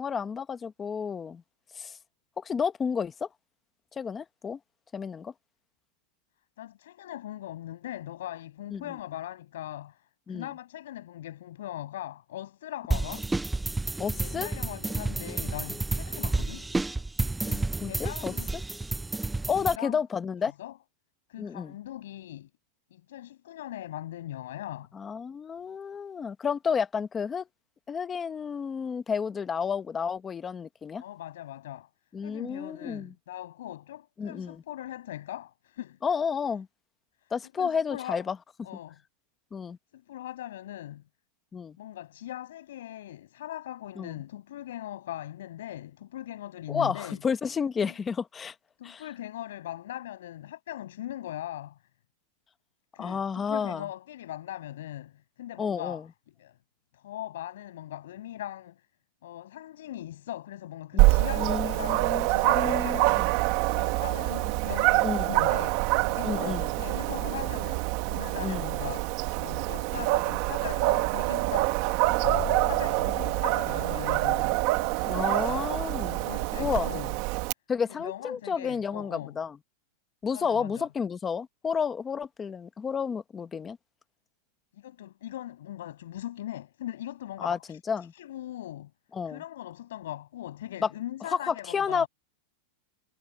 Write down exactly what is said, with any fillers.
영화를 안 봐 가지고 혹시 너 본 거 있어? 최근에? 뭐 재밌는 거? 나도 최근에 본 거 없는데, 너가 이 공포 응, 영화 말하니까, 응. 그나마 최근에 본 게 공포 영화가 어스라고 알아? 어스? 옛날 영화긴 한데, 난 최근에 봤거든? 뭐지? 게다웃 어스? 어, 나 게다웃 게다웃 봤는데? 봤어? 그 응, 응. 감독이 이천십구 년에 만든 영화야. 아, 그럼 또 약간 그 흑, 흑인 배우들 나오고, 나오고 이런 느낌이야? 어, 맞아, 맞아. 흑인 배우들 음, 나오고, 응, 조금 응. 스포를 해도 될까? 어어어. 나 조금 스포 해도 스포를 잘 하, 봐. 어, 응, 스포를 하자면은, 응. 뭔가 지하 세계에 살아가고 응. 있는 도플갱어가 있는데, 도플갱어들이 우와, 있는데, 벌써 신기해요. 도플갱어를 만나면은 한 명은 죽는 거야. 그 아하, 도플갱어끼리 만나면은. 근데 뭔가 어어. 더 많은 뭔가 의미랑 어, 상징이 있어. 그래서 뭔가 그 지하 세계에서 도플갱어들이 마주보게 응, 되고, 응, 그리고 응, 거기에서 결과적으로 그들의 응. 뭔가 각자의 운명을 결정하게 되는 하나의 전투가 그려져 있거든. 아, 그렇게 우와. 있고, 되게 어, 영화는 상징적인 되게, 어, 영화인가 어, 보다. 맞아, 무서워? 맞아. 무섭긴 무서워? 호러, 호러 필름, 호러 무- 무비면? 이것도, 이건 뭔가 좀 무섭긴 해. 근데 이것도 뭔가 아, 막 피 진짜? 튀기고 어. 그런 건 없었던 것 같고, 되게 막 확확 음산하게 튀어나와 뭔가,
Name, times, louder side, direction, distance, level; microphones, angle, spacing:
voice 1, 0.0-1.4 1.7-2.0 2.4-3.3 4.0-4.6 4.9-5.3 8.7-8.8 10.3-10.5 14.0-14.5 17.5-18.6 19.5-20.5 21.4-21.7 24.9-27.5 27.9-31.0 32.1-33.1 34.2-34.6 36.0-36.7 37.3-38.4 39.5-39.8 41.5-41.8 44.0-44.2 46.7-48.5 48.8-49.0 53.0-53.8 55.6-56.0 60.9-63.3 65.0-65.3 66.2-66.7 68.4-68.7 75.1-76.3 76.5-76.9 77.7-79.5 80.2-83.8 87.4-88.1 89.1-89.4 90.8-90.9 91.3-92.0, left 6 dB, 15° left, 0.9 m, -31 dB
voice 2, 6.6-10.0 10.3-13.3 14.0-16.7 17.4-18.5 19.6-20.0 20.4-20.8 21.3-22.5 22.9-24.9 31.0-31.9 32.2-36.0 37.6-38.2 38.6-39.0 39.9-41.0 41.8-47.2 47.8-47.9 48.8-51.8 52.9-56.1 56.4-56.6 56.9-58.8 59.2-63.3 63.7-71.7 72.1-74.6 75.0-75.7 76.0-77.1 77.9-79.4 80.3-80.9 84.7-87.8 88.1-88.9 89.2-92.1, left 13 dB, 75° left, 6.6 m, -40 dB
sound 1, 12.9-19.8, right 2 dB, 5° right, 0.4 m, -30 dB
Dog, 61.0-77.5, right 20 dB, 40° right, 1.2 m, -26 dB
sound 2, 72.2-74.7, left 18 dB, 30° left, 7.8 m, -40 dB
supercardioid pair, 170°, 0 cm